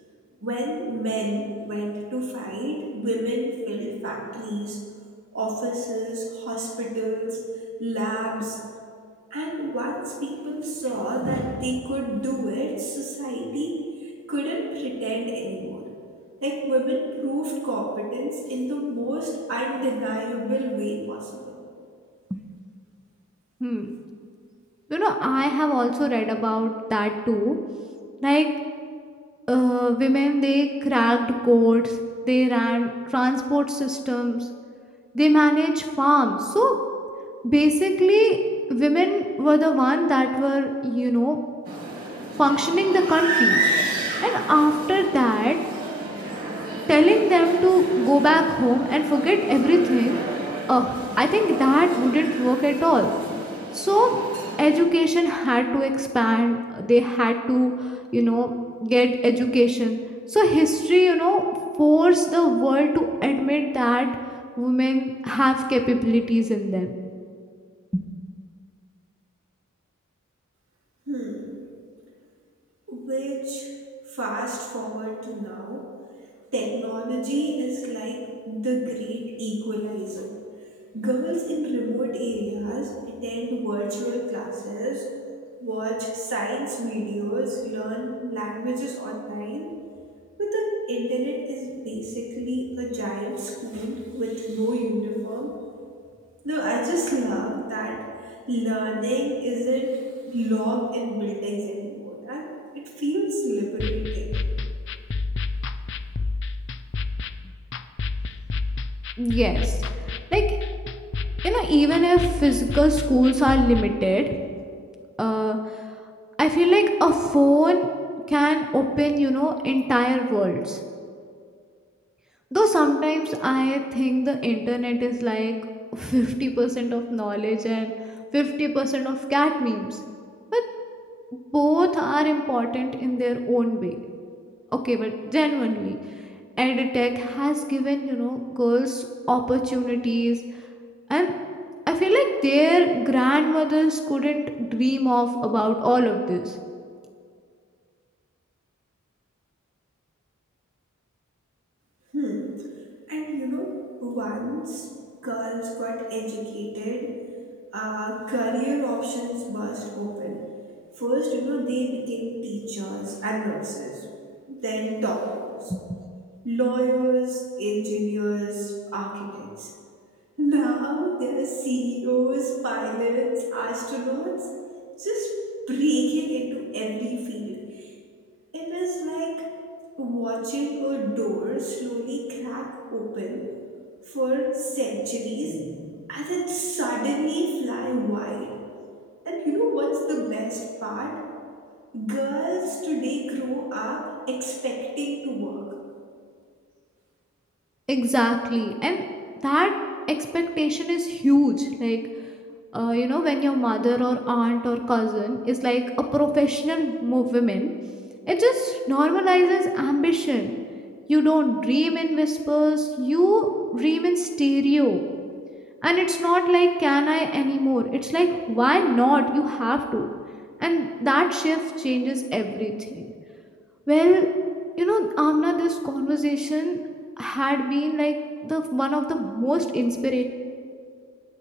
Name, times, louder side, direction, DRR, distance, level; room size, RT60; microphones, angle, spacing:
voice 1, 0.4-4.8 5.3-7.4 7.8-8.6 9.3-15.8 16.4-21.6 71.1-71.5 72.9-73.7 74.1-75.9 76.5-80.4 80.9-85.0 85.6-89.7 90.4-95.5 96.4-104.4 152.1-152.5 153.1-154.9 155.2-157.1 157.7-160.4 161.0-164.0 164.5-165.7 166.4-169.7 170.4-174.4 175.0-175.3 175.7-177.6 178.5-179.5 180.0-183.4 184.1-188.6 189.2-191.2 191.9-195.6, right 1 dB, 70° right, -3 dB, 2.8 m, -28 dB
voice 2, 23.6-24.0 24.9-27.6 28.2-28.5 29.5-32.0 32.2-34.4 35.1-36.7 37.4-38.4 38.7-41.4 42.4-43.6 44.2-45.6 46.9-50.2 50.7-53.1 53.7-54.2 54.6-58.5 58.8-60.0 60.3-61.4 61.8-64.1 64.6-66.9 67.9-68.0 109.2-109.7 110.3-110.4 111.4-114.2 115.2-115.6 116.4-117.9 118.3-120.8 122.5-125.5 125.9-127.9 128.3-129.9 130.5-130.6 131.5-134.0 134.8-136.0 136.6-140.4 141.1-141.3 141.9-146.5 165.7-166.0 197.9-199.0 199.4-199.7 200.1-202.0 202.7-205.8 206.1-207.7 208.3-210.5 211.1-215.0 215.8-220.1 220.6-223.0 223.9-224.3 224.8-226.8 227.2-228.2 228.4-230.2, equal, 5° right, 4 dB, 0.7 m, -21 dB
sound 1, 41.6-54.8, right 2 dB, 40° right, 2.2 m, -29 dB
sound 2, 103.8-113.8, left 3 dB, 55° left, 0.5 m, -29 dB
26.5 x 9.7 x 3.2 m, 2.2 s
head